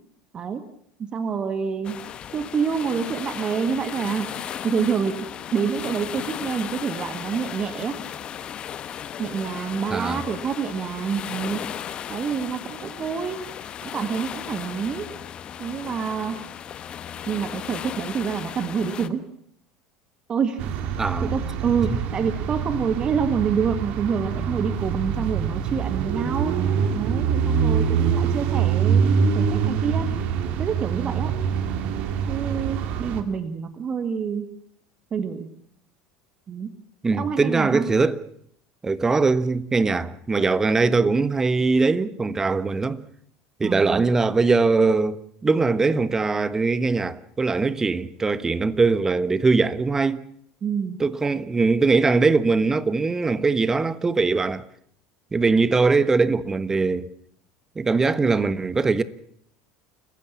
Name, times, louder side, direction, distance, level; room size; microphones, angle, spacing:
voice 1, 1.0-2.0 2.3-4.3 4.6-5.2 5.5-8.0 9.2-11.6 12.1-13.4 13.8-15.1 15.6-16.4 17.3-19.2 20.3-20.6 21.2-26.6 26.9-30.1 30.6-31.3 32.3-34.5 35.1-35.5 36.5-36.7 37.1-37.9 43.6-44.0 50.6-51.0, right 6 dB, 40° right, 1.9 m, -27 dB
sound 1, 1.8-19.1, left 9 dB, 45° left, 1.4 m, -36 dB
voice 2, 9.9-10.2 21.0-21.3 37.0-38.2 38.8-43.0 43.6-50.2 51.0-54.7 55.3-57.1 57.7-59.0, right 4 dB, 20° right, 1.3 m, -21 dB
sound 2, 20.6-33.2, right 7 dB, 60° right, 2.6 m, -24 dB
29.0 x 16.0 x 7.2 m
hypercardioid pair, 75°, 2 cm